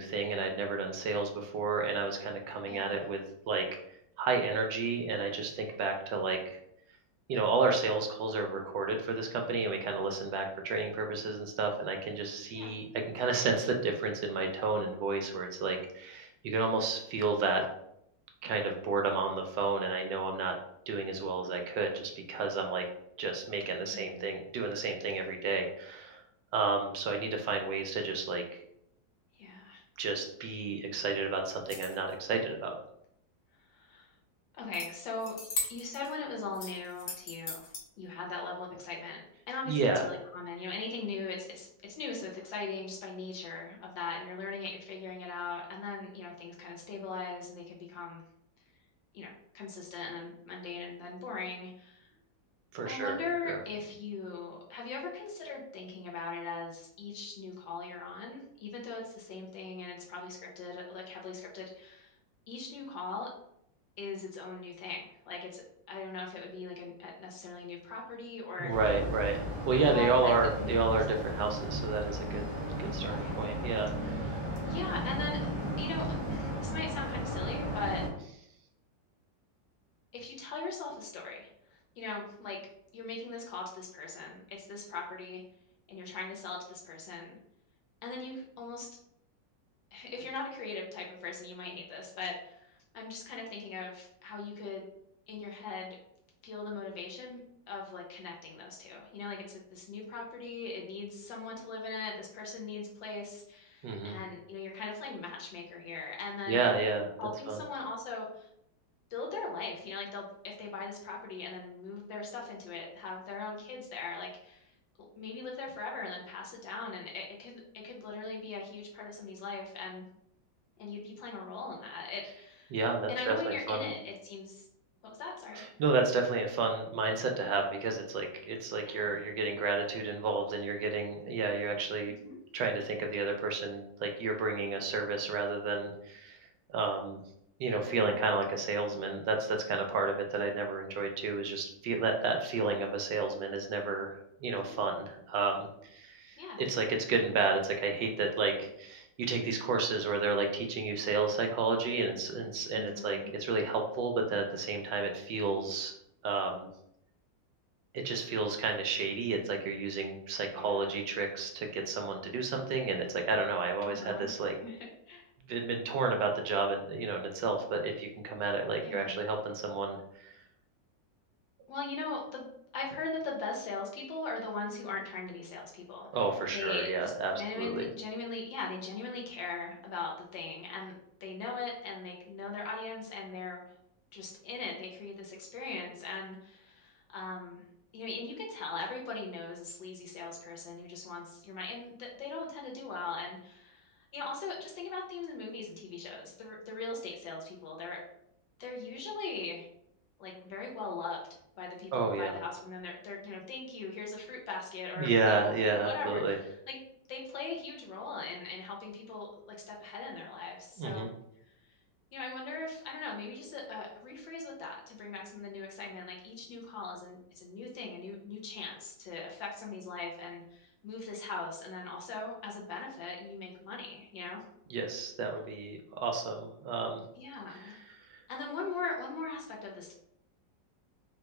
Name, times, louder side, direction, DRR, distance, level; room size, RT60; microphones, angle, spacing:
voice 1, 0.0-3.6 4.2-6.6 7.3-12.9 13.1-17.6 18.4-20.5 20.9-22.8 23.2-26.2 26.5-28.6 30.0-32.8 39.7-40.0 52.7-53.2 53.4-53.6 68.6-72.4 72.8-74.6 103.8-104.2 106.5-107.1 107.5-107.6 122.7-123.9 125.5-132.1 132.5-136.4 136.7-137.2 137.6-155.9 156.2-156.7 157.9-164.5 165.5-170.4 176.1-177.9 201.9-202.3 205.0-206.4 210.8-211.1 224.7-227.0 227.6-227.8 228.1-228.2, right 4 dB, 80° right, 4 dB, 1.2 m, -31 dB
voice 2, 2.6-3.0 12.5-12.8 23.8-24.3 29.3-29.8 33.7-34.1 34.6-35.4 35.7-37.7 38.0-48.2 49.1-52.1 52.8-62.1 62.5-63.3 64.0-68.8 69.7-70.3 70.6-70.7 73.1-73.6 74.7-75.5 75.8-78.0 80.1-81.5 82.0-82.6 82.9-85.4 85.9-87.4 88.0-88.9 89.9-94.9 95.3-96.0 96.4-97.4 97.7-106.7 107.2-108.5 109.1-114.7 115.0-120.1 120.8-122.7 123.1-124.6 125.0-125.7 128.8-129.3 132.2-132.4 137.7-137.9 144.5-144.8 146.4-146.7 152.7-153.3 160.5-160.9 163.8-164.3 164.6-165.2 168.8-169.2 171.7-172.4 172.7-176.1 176.5-180.9 181.2-183.6 184.1-187.6 187.9-198.0 198.6-199.7 200.2-201.2 201.6-206.8 207.1-211.1 212.1-224.4 227.2-227.9 228.3-229.9, left 4 dB, 85° left, -1 dB, 1.5 m, -40 dB
sound 1, 31.5-32.1 34.7-34.9 35.2-36.1 36.5-37.8, left 2 dB, 60° left, 1.0 m, -38 dB
sound 2, 68.7-78.1, equal, 45° right, 0.3 m, -35 dB
3.5 x 2.2 x 2.9 m, 0.75 s
omnidirectional pair, 2.0 m